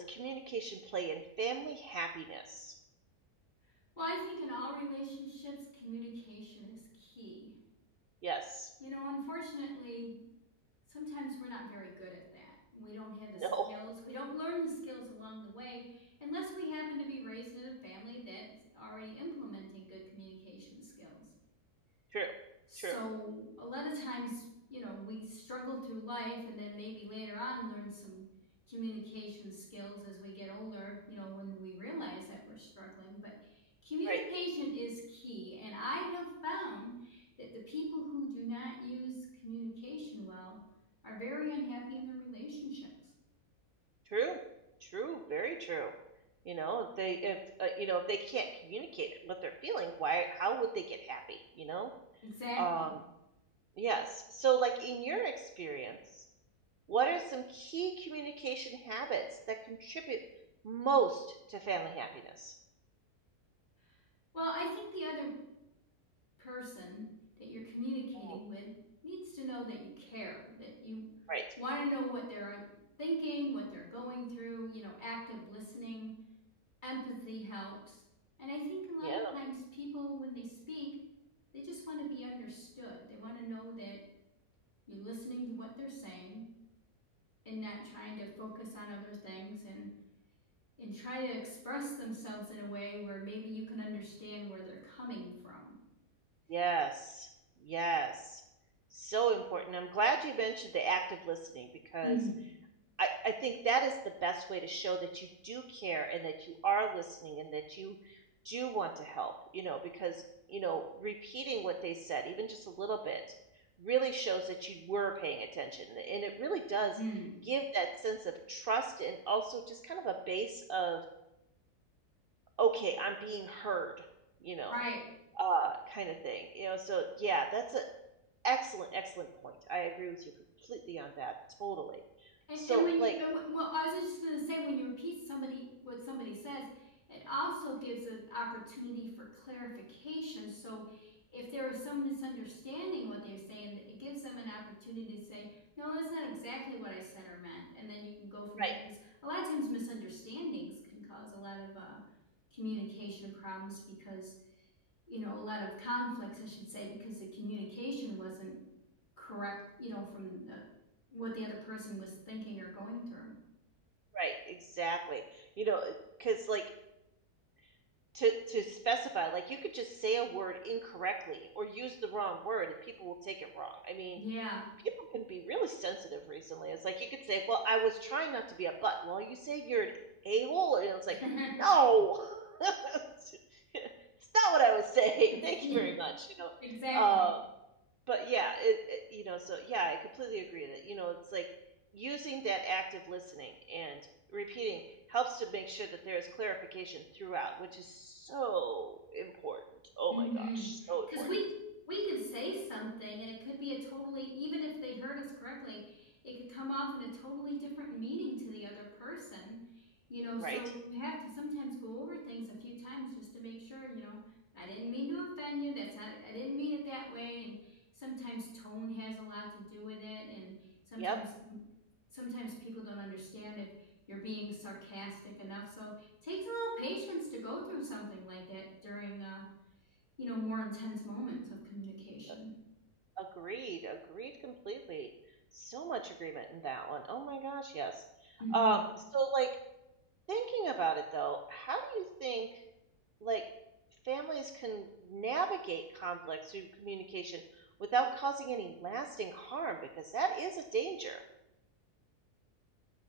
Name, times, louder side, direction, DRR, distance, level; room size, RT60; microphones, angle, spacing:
voice 1, 0.0-2.7 8.2-8.7 13.3-13.7 22.1-22.3 22.8-23.0 34.1-34.2 44.1-44.4 44.8-45.9 46.5-51.9 52.6-52.9 53.8-56.2 56.9-60.2 60.6-62.5 68.3-68.4 71.3-71.4 79.0-79.3 96.5-97.3 97.6-98.4 98.9-102.2 103.0-108.2 108.4-110.2 110.5-113.2 113.8-117.0 117.5-121.0 122.6-124.1 124.4-124.7 125.4-127.9 128.4-130.3 130.6-131.3 131.6-132.3 132.6-133.1 148.6-148.7 164.1-166.6 168.1-174.2 175.1-179.9 180.2-181.2 181.6-183.9 184.3-186.5 186.9-187.4 188.1-191.5 191.9-194.0 194.3-194.8 195.1-199.6 200.0-200.3 200.6-201.3 210.4-210.6 221.0-221.2 233.2-235.1 235.5-238.8 239.1-239.5 240.3-242.6 243.2-243.4 244.0-247.6 247.9-251.2, right 5 dB, 75° right, 6 dB, 0.5 m, -35 dB
voice 2, 4.0-7.5 8.8-10.2 10.9-21.2 22.7-24.4 24.7-28.2 28.7-39.2 39.4-40.6 41.0-42.9 52.2-52.9 64.3-65.3 66.4-67.0 67.4-68.7 69.0-71.0 71.6-72.6 73.0-76.1 76.8-78.0 78.4-80.9 81.5-84.0 84.9-86.4 87.4-89.9 90.8-95.7 102.0-102.3 116.9-117.3 124.7-125.0 132.5-148.9 149.2-152.0 152.5-154.3 155.1-158.6 159.2-160.6 161.1-163.3 174.1-174.7 181.2-181.5 185.6-185.8 186.6-187.3 200.1-201.4 201.9-214.2 214.5-220.5 220.9-221.6 222.1-229.4 230.2-232.5 238.4-238.8, equal, 30° left, -5 dB, 3.4 m, -41 dB
8.7 x 7.8 x 5.4 m, 0.86 s
omnidirectional pair, 1.6 m